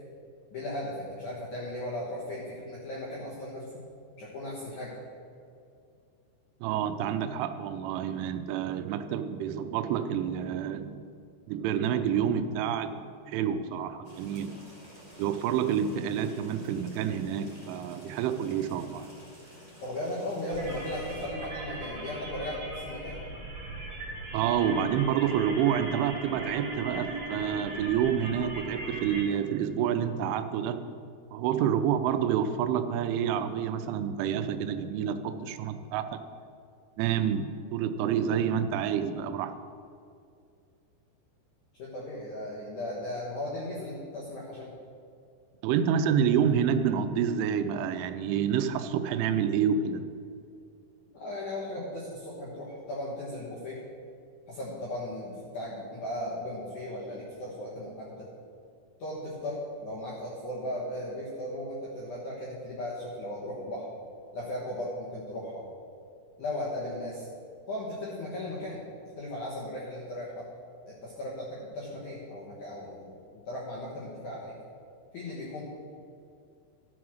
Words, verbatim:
بلا هدف، مش عارف هتعمل ايه ولا هتروح فين، فكره انك تلاقي مكان اصلا نفسه مش هتكون احسن حاجه. اه انت عندك حق والله. ما انت المكتب بيظبط لك البرنامج اليومي بتاعك حلو بصراحه، جميل، يوفر لك الانتقالات كمان في المكان هناك، فدي حاجه كويسه والله. هو بياخدك اه بياخدك بياخدك وريحك بس المكان. اه وبعدين برضه في الرجوع انت بقى بتبقى تعبت بقى في, في اليوم هناك، وتعبت في, ال- في الاسبوع اللي انت قعدته ده. وهو في الرجوع برضه بيوفر لك بقى ايه، عربيه مثلا مكيفه كده جميله، تحط الشنط بتاعتك، نام طول الطريق زي ما انت عايز بقى براحتك. شيء طبيعي ده، يعني ده ده ما هو دي الميزه اللي انت اصلا رايح عشانها. طب انت مثلا اليوم هناك بنقضيه ازاي بقى؟ يعني نصحى الصبح نعمل ايه وكده؟ اه يعني اول حاجه بتصحى الصبح بتروح طبعا بتنزل البوفيه، حسب طبعا البوفيه بتاعك بيكون بقى اوبن بوفيه ولا ليك فطار في وقت محدد. تقعد تفطر، لو معاك اطفال بقى ب- بيفطروا وانت بتتغدى، بعد كده تبتدي بقى تشوف لو هتروح البحر، لا في اكوا بارك ممكن تروحها، لو هتقابل ناس. طبعا بتختلف من مكان لمكان، بتختلف على حسب الرحله اللي انت رايحها، التذكره بتاعتك بتشمل ايه، او المكان او ال... انت رايح مع المكتب متفق على ايه. في اللي بيكون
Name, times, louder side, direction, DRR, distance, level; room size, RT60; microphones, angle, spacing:
voice 1, 0.5-3.7 4.2-5.0 19.8-23.2 41.8-44.7 51.1-53.8 54.5-58.3 59.0-63.9 64.3-65.7 66.4-67.3 67.7-68.8 69.2-70.5 70.9-73.2 73.5-74.5 75.1-75.6, left 1 dB, 70° left, -6 dB, 1.8 m, -36 dB
voice 2, 6.6-11.0 11.5-14.5 15.2-19.1 24.3-30.8 31.3-36.2 37.0-39.6 45.6-50.1, right 8 dB, 85° right, 9 dB, 3.1 m, -28 dB
sound 1, 14.0-21.3, equal, 10° left, 1.8 m, -51 dB
sound 2, 20.5-29.2, right 2 dB, 30° right, 1.5 m, -39 dB
13.0 x 6.1 x 6.3 m, 2.4 s
omnidirectional pair, 5.5 m